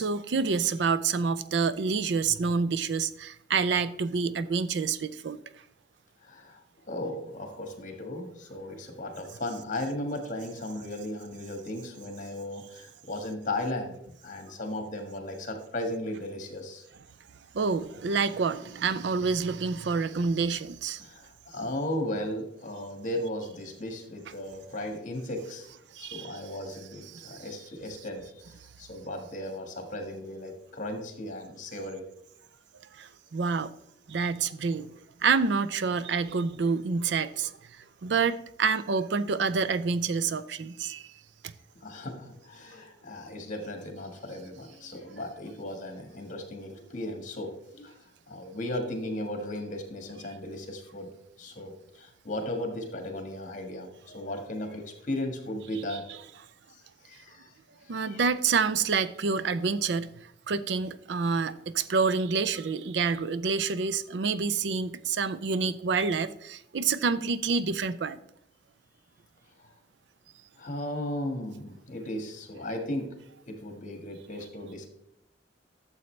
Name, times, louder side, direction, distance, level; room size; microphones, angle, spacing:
voice 1, 0.0-5.4 17.5-21.0 25.9-26.3 27.1-27.4 32.9-33.7 34.1-34.9 35.2-41.1 41.4-41.5 55.9-56.0 57.9-68.2, right 5 dB, 70° right, 0.5 m, -28 dB
voice 2, 6.2-16.8 21.0-25.7 26.0-32.0 41.8-51.1 51.4-56.2 56.7-57.5 57.8-58.2 69.6-69.7 70.6-73.1 73.5-74.9, left 1 dB, 45° left, 1.6 m, -36 dB
12.0 x 7.1 x 3.2 m
head